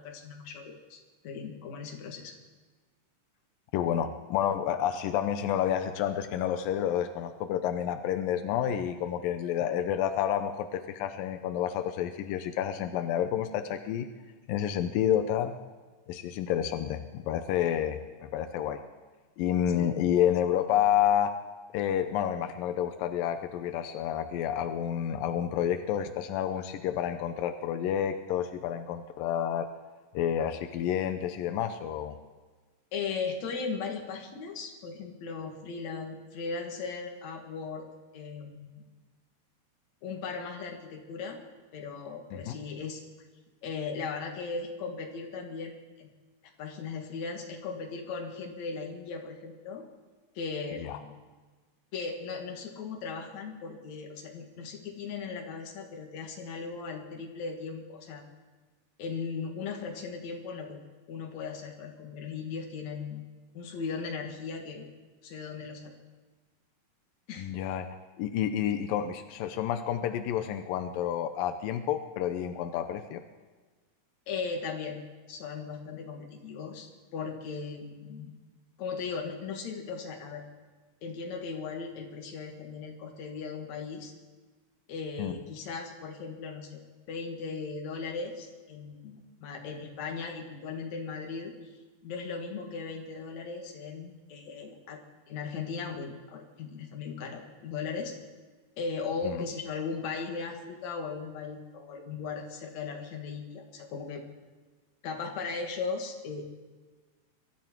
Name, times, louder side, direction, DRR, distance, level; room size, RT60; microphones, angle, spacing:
voice 1, 0.0-2.3 19.8-19.9 32.9-37.9 38.1-38.8 40.0-41.4 41.7-43.0 43.6-46.1 46.6-49.8 50.3-51.1 51.9-58.2 59.0-60.8 61.1-63.3 63.5-64.9 65.2-65.9 67.3-67.5 74.3-75.0 75.3-78.3 78.8-80.5 81.0-84.1 84.9-86.8 87.1-91.5 92.0-95.0 95.3-98.1 98.8-104.2 105.0-106.4, left 5 dB, 60° left, 2 dB, 3.0 m, -37 dB
voice 2, 3.7-14.1 14.5-15.6 16.1-18.8 19.4-21.4 21.7-29.7 30.1-32.2 42.3-42.5 50.8-51.0 67.4-73.2 85.2-85.4 99.3-99.4, left 10 dB, 90° left, 8 dB, 2.5 m, -29 dB
23.0 x 13.0 x 4.6 m, 1.3 s
omnidirectional pair, 3.9 m